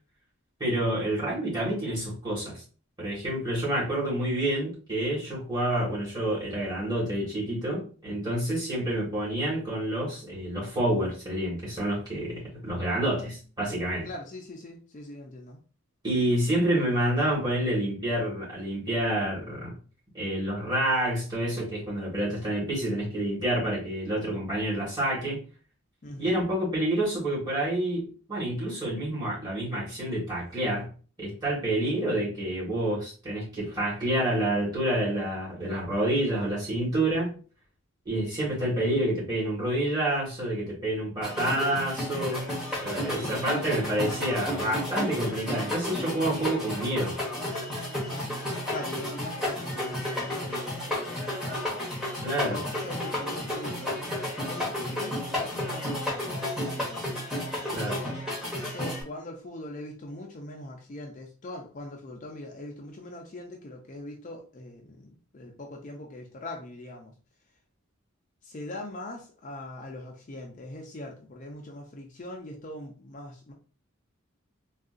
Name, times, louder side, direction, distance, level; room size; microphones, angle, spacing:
voice 1, 0.6-2.6 3.0-14.1 16.0-19.7 20.1-25.4 26.2-30.9 31.2-37.3 38.0-42.5 42.8-47.1 52.2-52.6 57.7-58.0, right 1 dB, 20° right, 1.4 m, -28 dB
voice 2, 14.0-15.6 26.0-26.4 43.2-44.5 48.1-51.7 52.5-54.1 54.4-57.1 57.8-58.1 58.6-67.1 68.4-73.5, left 1 dB, 35° left, 0.4 m, -41 dB
sound 1, 41.2-59.0, left 1 dB, 5° right, 0.9 m, -32 dB
3.6 x 2.3 x 2.4 m
head